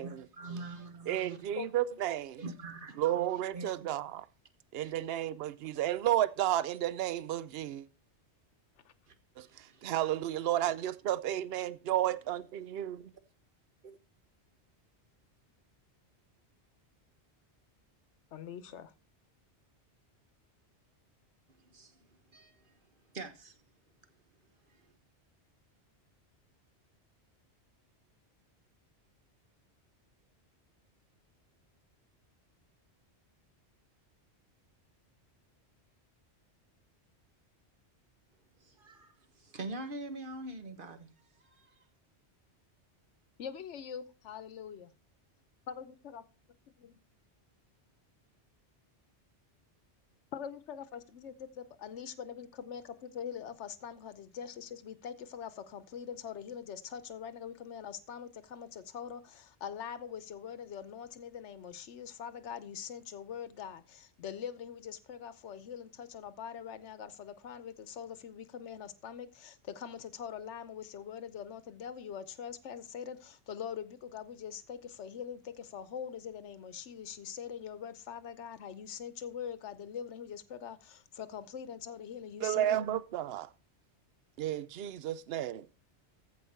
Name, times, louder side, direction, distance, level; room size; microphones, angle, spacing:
voice 1, 0.0-1.5 2.4-3.7 4.8-4.9 5.7-5.8 9.1-9.9 10.6-10.7 13.8-14.0 21.6-22.8 23.1-23.6 24.7-24.9 38.6-41.1 41.4-41.9, right 2 dB, 50° right, 1.5 m, -45 dB
voice 2, 1.1-2.4 3.0-4.2 4.7-7.9 9.4-9.5 9.8-13.1 82.4-83.5 84.4-85.7, right 12 dB, 65° right, 0.8 m, -32 dB
voice 3, 18.3-18.9 43.4-44.9 45.7-46.2 46.8-46.9 50.3-82.8, left 8 dB, 85° left, 1.1 m, -43 dB
14.5 x 5.3 x 4.4 m
omnidirectional pair, 1.2 m